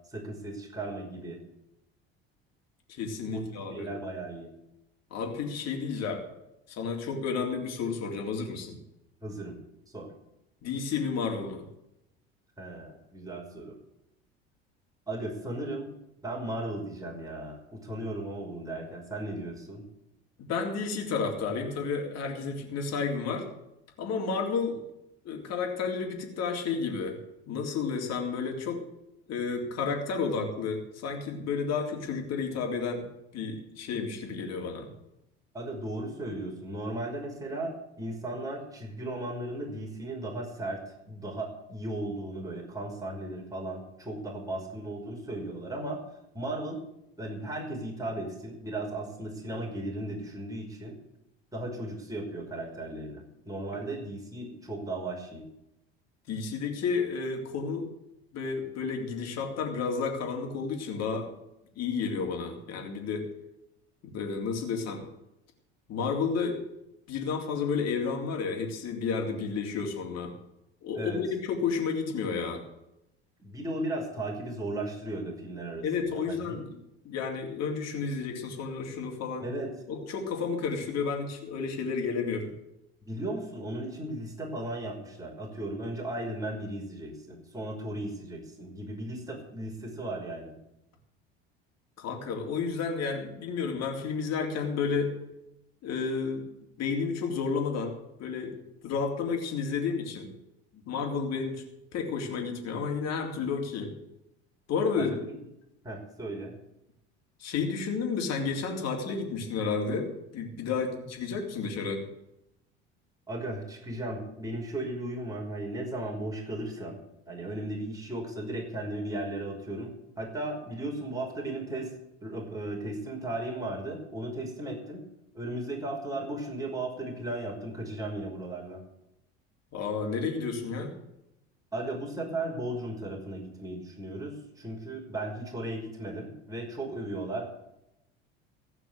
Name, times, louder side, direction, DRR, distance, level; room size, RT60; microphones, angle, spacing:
voice 1, 0.1-1.4 3.3-4.5 9.2-9.6 9.9-10.1 12.6-13.8 15.1-15.9 16.2-19.9 35.5-40.8 41.1-46.0 46.3-46.8 47.2-50.9 51.5-55.5 71.0-71.2 73.4-76.6 79.4-79.7 83.0-90.6 105.0-105.2 105.8-106.5 113.3-117.0 117.3-121.9 122.2-125.0 125.3-128.8 131.7-137.6, right 1 dB, 10° right, -1 dB, 5.5 m, -36 dB
voice 2, 2.9-3.9 5.1-6.2 6.7-8.8 10.6-11.6 20.5-23.5 24.0-24.8 25.3-27.2 27.5-28.8 29.3-33.1 33.3-34.9 56.3-57.9 58.3-61.3 61.8-63.3 64.0-65.0 65.9-66.6 67.1-70.3 70.8-72.6 75.8-76.7 77.1-79.4 79.9-82.5 92.0-95.1 95.8-96.4 96.8-98.6 98.8-100.3 100.9-101.6 101.9-103.9 104.7-105.1 107.4-112.0 129.7-131.0, left 5 dB, 50° left, 2 dB, 3.7 m, -31 dB
16.0 x 6.0 x 9.8 m, 0.84 s
hypercardioid pair, 75°, 32 cm